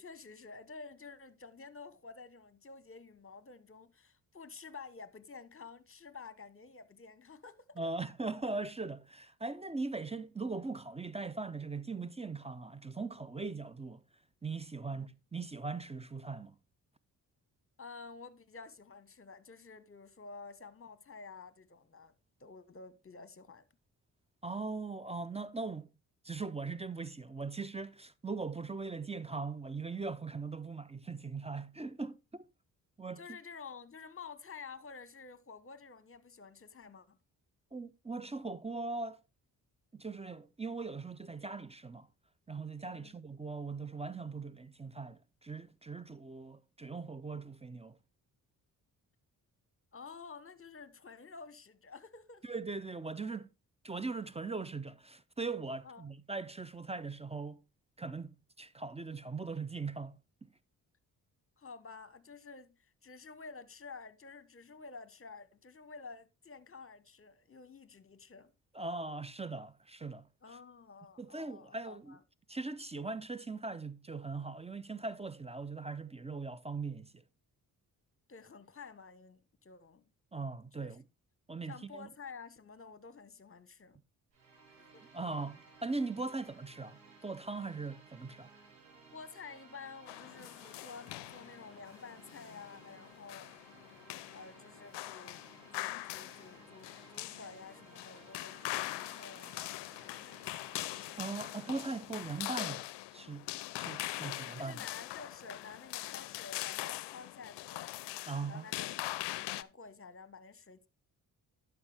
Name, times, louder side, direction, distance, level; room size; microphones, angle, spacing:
voice 1, 0.0-7.8 14.9-15.1 17.8-22.1 22.4-23.7 33.2-37.2 42.9-43.2 49.9-52.4 55.8-56.1 61.6-68.5 70.4-72.2 78.3-80.0 80.8-81.0 81.7-84.0 84.8-85.0 89.1-93.5 94.3-95.4 95.7-99.9 104.6-107.9 108.5-110.9, left 4 dB, 30° left, 1.0 m, -51 dB
voice 2, 7.8-14.0 14.4-16.6 24.4-25.9 26.2-32.5 33.0-33.2 37.7-39.2 39.9-42.1 42.5-48.0 52.4-53.5 53.8-57.6 58.0-60.5 68.7-70.6 71.2-72.2 72.5-77.2 80.3-81.0 81.5-82.1 85.1-88.5 101.2-102.8 103.1-104.9 108.3-108.7, right 3 dB, 15° right, 0.5 m, -40 dB
sound 1, 84.3-102.3, right 4 dB, 85° right, 2.2 m, -59 dB
sound 2, 90.1-109.6, left 16 dB, 65° left, 0.5 m, -42 dB
11.0 x 5.6 x 3.3 m
hypercardioid pair, 40°, 44 cm